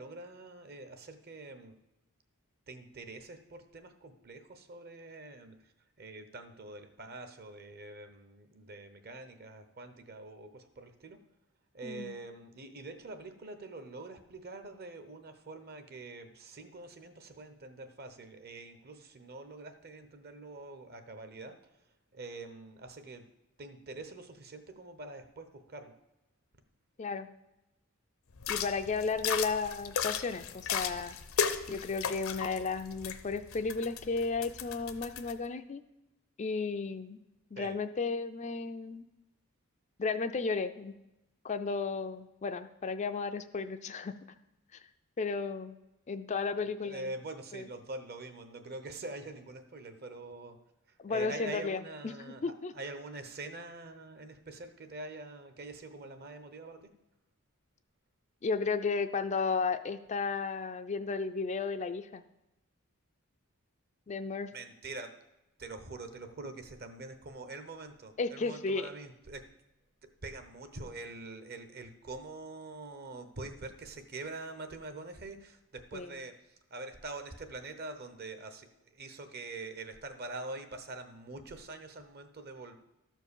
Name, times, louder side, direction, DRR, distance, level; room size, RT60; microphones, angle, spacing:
voice 1, 0.0-1.7 2.7-5.7 6.0-11.2 11.7-21.5 22.1-23.2 23.6-25.9 37.6-37.8 46.8-50.6 50.9-56.9 64.5-65.1 65.6-69.4 70.0-82.7, right 2 dB, 45° right, 8 dB, 0.9 m, -45 dB
voice 2, 11.8-12.1 27.0-27.3 28.5-31.2 31.7-35.8 36.4-37.2 37.5-39.0 40.0-40.9 41.4-44.1 44.7-44.8 45.2-45.8 46.1-47.1 47.5-47.6 51.0-51.8 52.0-52.7 58.4-62.2 64.1-64.5 68.2-68.9 75.9-76.2, left 4 dB, 35° left, 9 dB, 0.4 m, -34 dB
sound 1, 28.4-35.3, left 7 dB, 70° left, 0.7 m, -36 dB
12.5 x 4.6 x 7.0 m, 0.94 s
head